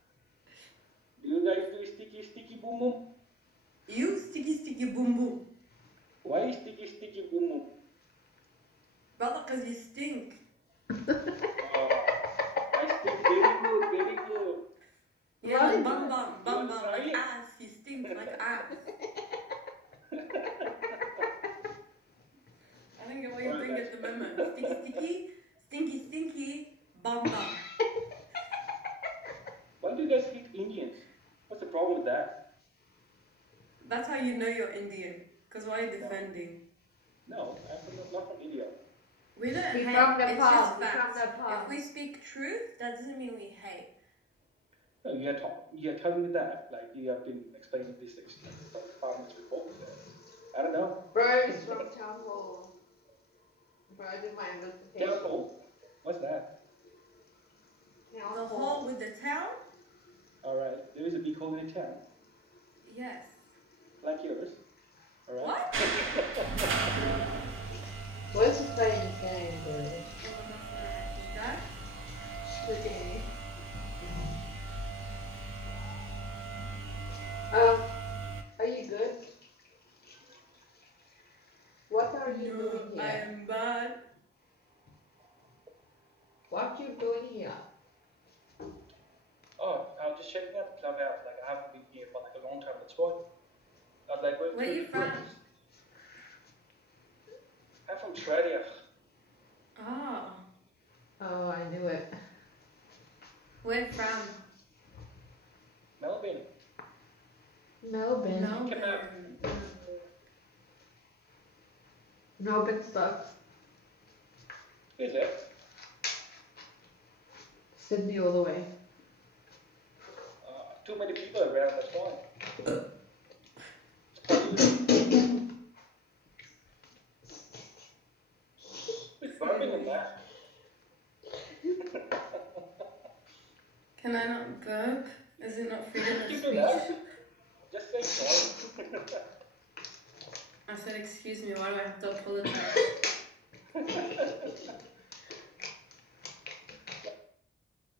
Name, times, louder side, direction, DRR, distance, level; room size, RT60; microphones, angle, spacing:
voice 1, 1.2-2.9 6.2-7.7 11.6-12.0 12.8-14.6 16.5-17.2 18.0-18.4 20.1-20.2 20.6-20.7 23.4-25.0 29.8-30.9 31.7-32.3 36.0-36.2 37.3-38.7 45.0-50.0 50.5-50.9 51.5-51.6 55.0-55.7 56.0-56.4 60.4-62.0 64.0-64.5 65.3-65.5 65.8-67.0 80.3-80.4 89.6-93.1 94.1-95.1 97.9-98.8 106.0-106.4 108.7-109.0 109.8-110.0 115.0-115.3 120.4-122.1 124.3-124.7 129.2-130.1 133.3-133.4 136.3-136.8 137.7-138.5 139.1-139.2 143.7-144.5 147.0-147.1, right 1 dB, 30° right, 3 dB, 0.7 m, -34 dB
voice 2, 3.9-5.4 9.2-10.4 15.4-18.7 23.0-24.4 25.0-25.2 25.7-26.6 26.9-27.6 33.8-35.2 35.5-36.6 39.4-41.0 41.5-43.8 58.3-59.6 62.9-63.2 65.4-65.7 70.2-71.6 82.3-84.0 94.5-95.3 99.8-100.4 103.6-104.3 108.2-109.7 122.7-122.8 123.6-123.8 129.2-129.9 134.0-136.6 140.7-142.8, right 2 dB, 65° right, 0 dB, 0.8 m, -36 dB
voice 3, 10.9-12.2 13.2-13.5 15.4-16.1 19.1-19.6 21.2-21.3 21.6-21.8 27.2-29.4 37.9-38.1 39.7-41.7 48.4-48.8 50.1-50.2 50.4-50.5 51.2-52.7 54.0-55.1 58.1-58.8 67.7-67.9 68.3-70.3 72.2-73.2 74.0-74.6 75.7-76.1 77.1-77.2 77.5-77.9 78.6-79.3 81.9-83.2 86.5-87.6 88.6-88.8 94.9-95.1 96.1-96.4 97.3-97.4 98.2-98.3 101.2-102.3 103.2-103.3 103.9-104.2 107.8-108.5 109.4-109.7 112.4-113.3 114.5-114.6 115.8-116.7 117.3-117.4 117.8-118.7 120.0-120.3 122.4-122.7 124.2-125.5 127.3-127.9 128.6-129.1 131.2-132.2 135.9-136.6 138.0-138.7 139.8-140.4 142.4-143.2 143.9-144.2 145.1-145.7 146.2-147.1, left 3 dB, 50° left, 4 dB, 0.5 m, -31 dB
sound 1, 65.7-78.4, right 4 dB, 90° right, 0.4 m, -37 dB
4.2 x 2.0 x 2.9 m, 0.63 s
cardioid pair, 60°, 20 cm